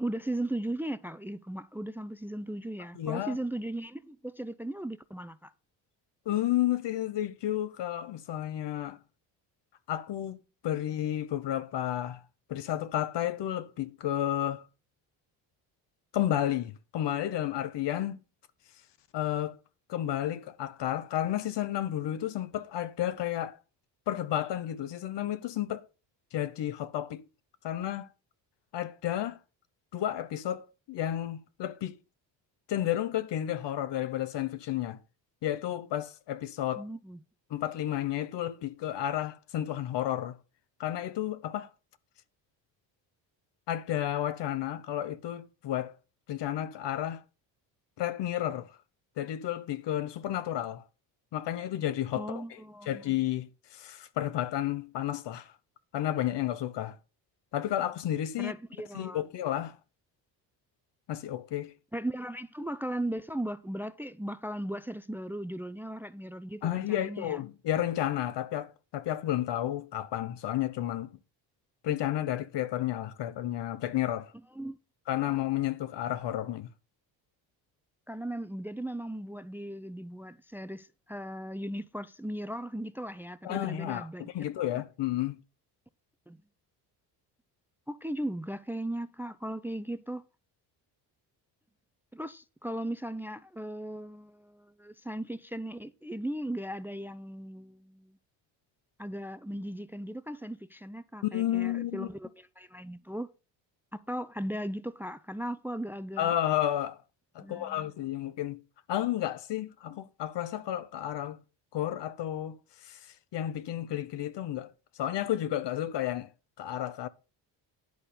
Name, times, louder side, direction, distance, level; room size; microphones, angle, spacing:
voice 1, 0.0-5.5 36.7-37.2 52.1-53.1 58.4-59.2 61.9-67.4 74.6-74.8 78.1-84.3 84.6-84.7 86.3-86.4 87.9-90.3 92.1-98.2 99.0-103.3 103.9-106.3 107.4-107.9, right 1 dB, 5° right, 0.6 m, -37 dB
voice 2, 2.9-3.4 6.3-9.0 9.9-12.2 12.5-14.6 16.1-18.2 19.1-19.6 19.9-23.6 24.1-25.9 26.3-27.2 27.6-28.1 28.7-29.4 29.9-32.0 32.7-35.0 35.4-36.8 37.5-40.4 40.8-41.7 43.7-46.0 46.3-47.2 48.0-48.8 49.2-50.8 51.3-52.6 52.9-55.5 55.9-57.0 57.5-58.5 58.9-59.8 61.1-61.7 66.6-71.1 71.8-74.3 75.1-76.7 83.4-85.4 101.2-102.1 106.2-107.0 107.3-108.6 108.9-111.4 111.7-114.7 114.9-116.3 116.6-117.1, left 12 dB, 60° left, 1.1 m, -32 dB
11.0 x 4.2 x 6.8 m
supercardioid pair, 70°, 48 cm